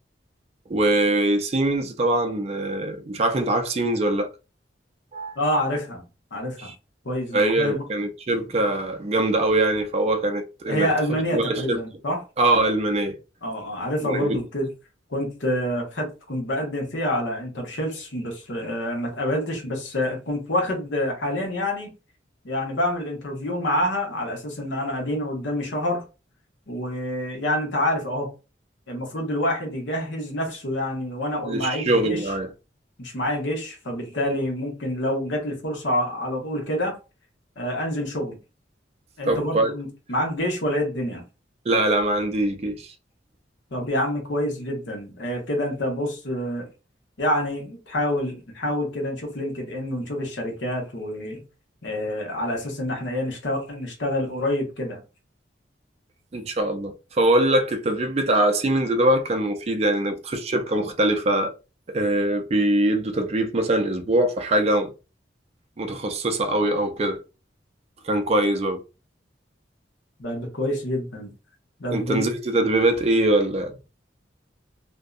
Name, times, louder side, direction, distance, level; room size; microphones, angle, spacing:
voice 1, 0.7-4.3 5.1-5.4 6.6-6.7 7.3-11.8 12.4-13.2 14.0-14.4 31.4-32.5 39.2-39.7 41.7-42.9 56.3-61.5 61.9-64.9 65.8-67.2 68.0-68.8 71.9-73.7, right 1 dB, 35° right, 0.4 m, -23 dB
voice 2, 5.4-6.0 6.3-6.7 7.0-7.8 10.7-12.2 13.4-14.7 15.1-21.9 22.4-26.0 26.7-28.3 28.9-32.3 33.0-37.0 37.6-38.4 39.2-41.2 43.7-46.7 47.2-51.4 51.8-55.0 70.2-71.3 71.8-72.3, left 1 dB, 85° left, 1.0 m, -27 dB
2.6 x 2.2 x 2.4 m
head